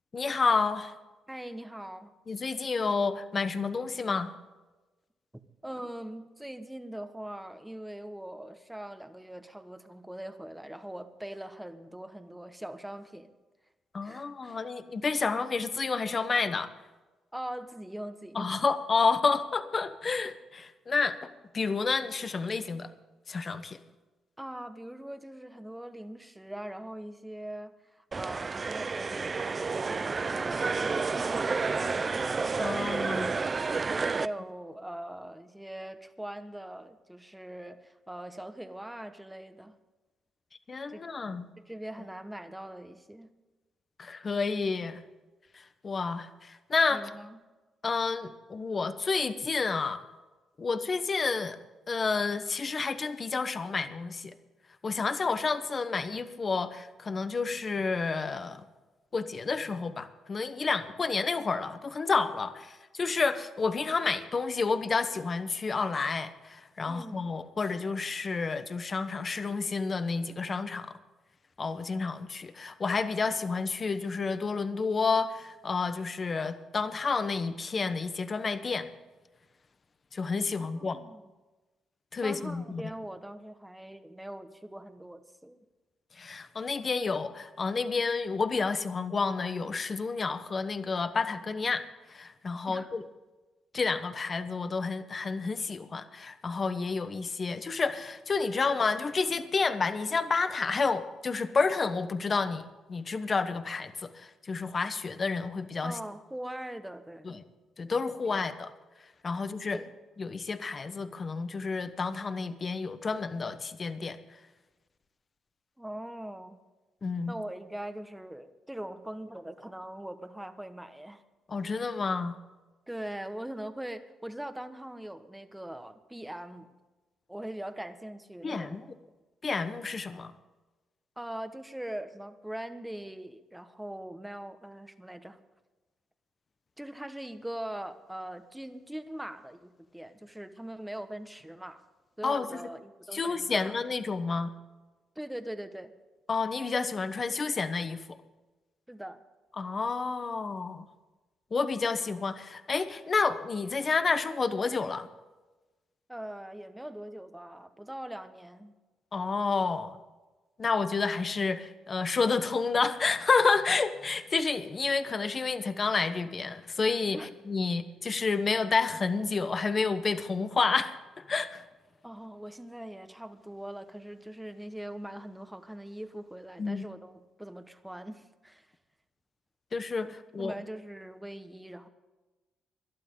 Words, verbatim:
你好，嗨，你好。你最近有买什么东西吗？嗯，最近的话，因为我上两个月差不多从国内回来，然后我背了很多很多小商品。哦，你你背小商品是自用还是要卖的？啊，自己用自己哦用。哦，那比如呢，是什么类型的小商品？啊，比如说就是很多零食啊，然后一些呃一些我自己买的什么洗洗水呀、还有呃一些穿的，就是呃小腿袜啊之类的，天这呐，这边很难买到的一些。可以，哇，那，你呢？嗯、我最近啊，我最近呃，其实还真比较少买东西。我想想，我上次买衣服可能就是过节的时候吧，可能一两过年那会儿了，都很早了。就是我平常买东西，我比较喜欢去奥莱，然嗯。后或者就是就商场市中心的那几个商场。哦，我经常去，我还比较喜欢去就是多伦多，呃，就是 downtown 那一片的一些专卖店，就很喜欢逛，哦，特别喜欢当趟那逛那。边我倒是还没有去过很多次。哦，那边有，呃，那边我比较喜欢逛的有始祖鸟和那个巴塔哥尼亚，然后这这两个牌子我都很很很喜欢，然后也有一些，就是就你知道吗？就是这些店吧，你像巴塔，还有就是 Burton，我不知道你你知不知道这个牌子，就是滑雪的人会比较喜。哦，户外的，对。对对，都是户外的。然后就是有一些牌子，可能就是 downtown 那边有专门的旗舰店。哦，那嗯，我应该就是这种风格的，可能我不太会买耶。哦，真的吗？对，我可能会，我知道 downtown 有那个 B M，我会比较感兴趣那种。B M B M 是什么？呃，就是什么 Brandy，然后 Mel，呃，什么来着？就是它是一个呃均均码的衣服店，就是他们没有分尺码，所哦，有就是的衣服都是休一样的。闲的那种吗？对对对对对，哦，你比较喜欢穿休闲的衣服。是的。哦，我比较喜欢。哎，那你在加拿大生活多久了？呃，也没有多久吧，不到两年。哦，那我觉得还是呃说得通的，就是因为可能是因为你才刚来这边，所以你就是没有待很久，还没有被同化。哦，我现在也差不多了，可是就是那些我买了很多好看的衣服回来，但是嗯，我都不怎么穿，就是我出门就是卫衣，然后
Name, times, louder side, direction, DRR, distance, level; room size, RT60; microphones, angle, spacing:
voice 1, 0.1-0.9 2.3-4.3 13.9-16.7 18.3-22.9 23.3-23.8 32.6-33.4 40.7-41.4 44.0-45.0 45.5-47.0 47.8-50.0 50.6-51.6 51.9-54.3 54.8-58.6 59.1-70.9 71.6-78.9 80.1-81.0 82.1-82.8 86.2-91.8 92.1-93.0 93.7-106.0 107.2-107.4 107.8-108.7 109.2-109.8 110.2-114.2 117.0-117.3 121.5-122.3 128.4-128.8 129.4-130.3 142.2-142.7 143.1-144.5 146.3-148.0 149.6-150.9 151.5-155.1 159.1-160.0 160.6-171.6 176.6-176.8 179.7-180.5, left 4 dB, 35° left, 10 dB, 1.1 m, -30 dB
voice 2, 1.3-2.1 5.3-13.3 14.0-14.6 17.3-18.6 24.4-32.2 34.2-39.8 40.9-41.0 41.6-43.3 46.9-47.4 66.8-67.3 80.6-81.2 82.2-85.6 92.7-92.9 105.8-107.4 109.3-109.4 109.7-109.9 115.8-116.6 117.3-121.2 122.9-126.7 127.3-128.9 131.2-135.4 136.8-141.8 142.2-143.8 145.1-145.9 148.9-149.2 156.1-158.7 167.1-167.3 172.0-178.7 180.4-181.9, right 1 dB, 5° right, 9 dB, 1.2 m, -41 dB
sound 1, 28.1-34.3, right 4 dB, 35° right, 0.5 m, -30 dB
21.0 x 11.5 x 3.8 m, 1.2 s
cardioid pair, 90°, 0 cm